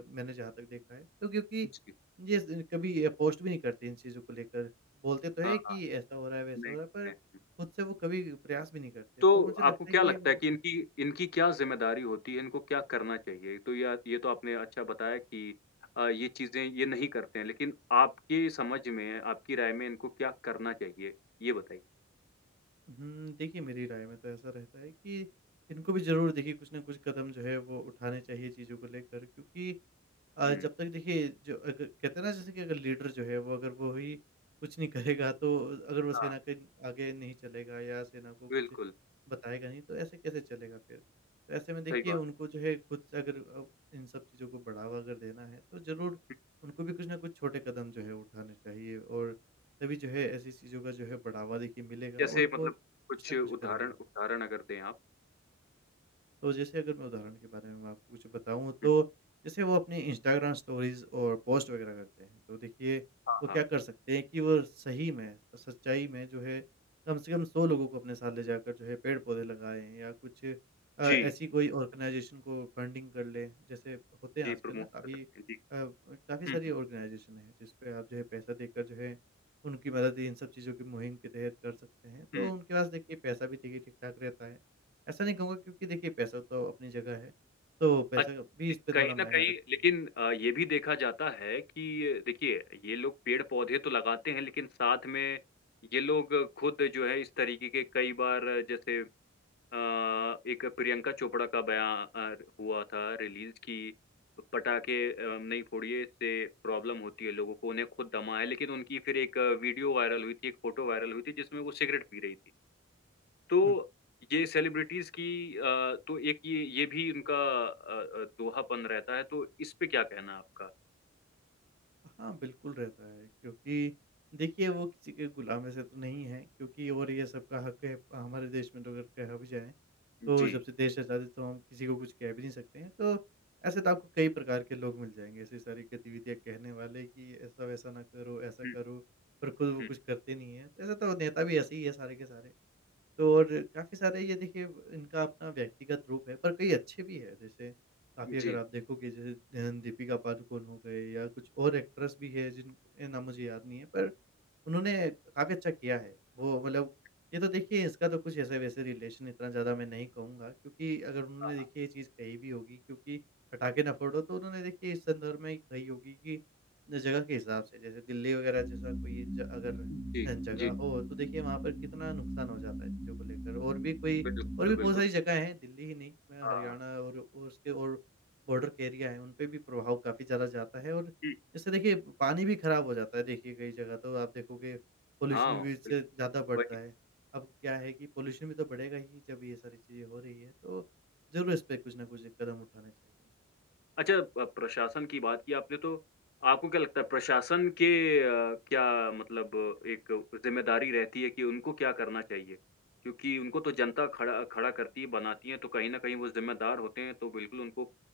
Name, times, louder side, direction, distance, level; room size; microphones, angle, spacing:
voice 1, 0.0-1.7 2.2-4.7 5.0-7.1 7.6-9.0 9.3-9.7 10.0-10.3 22.9-25.3 25.7-29.3 29.5-29.7 30.4-34.2 34.8-38.5 39.3-41.0 41.5-43.6 43.9-44.1 44.4-46.2 46.6-49.3 49.8-52.7 53.3-53.4 53.6-53.8 56.4-58.2 58.5-59.1 59.4-63.0 63.4-66.6 67.1-70.1 70.4-70.6 71.0-74.0 74.4-75.3 75.7-77.5 77.8-79.2 79.6-81.7 82.0-84.6 85.1-87.3 87.8-89.4 122.2-123.9 124.3-129.7 130.3-133.2 133.6-139.0 139.4-142.5 143.2-147.7 148.2-151.3 151.6-154.1 154.7-156.9 157.3-160.5 160.8-163.2 163.6-166.4 166.9-169.9 170.2-172.9 173.2-174.2 174.6-178.0 178.5-181.1 181.5-184.8 185.2-186.9 187.3-190.8 191.3-192.9, right 2 dB, 50° right, 1.0 m, -35 dB
voice 2, 5.4-5.8 6.6-6.8 7.0-7.1 9.2-15.5 16.0-21.1 21.4-21.8 30.5-30.6 36.1-36.3 38.5-38.9 41.9-42.2 52.2-52.7 53.2-54.9 63.3-63.6 71.0-71.3 74.4-74.8 76.5-76.6 82.3-82.5 88.9-95.4 95.9-99.1 99.7-103.9 104.5-112.3 113.5-113.8 114.3-120.7 130.2-130.6 138.6-138.8 139.8-139.9 148.3-148.6 161.4-161.5 169.9-170.7 174.8-174.9 176.4-176.8 181.2-181.3 185.3-185.6 186.6-186.7 194.0-196.0 196.4-202.6 203.0-207.9, left 5 dB, 55° left, 0.8 m, -32 dB
sound 1, 168.6-175.0, equal, 10° right, 1.4 m, -40 dB
10.0 x 4.9 x 2.2 m
head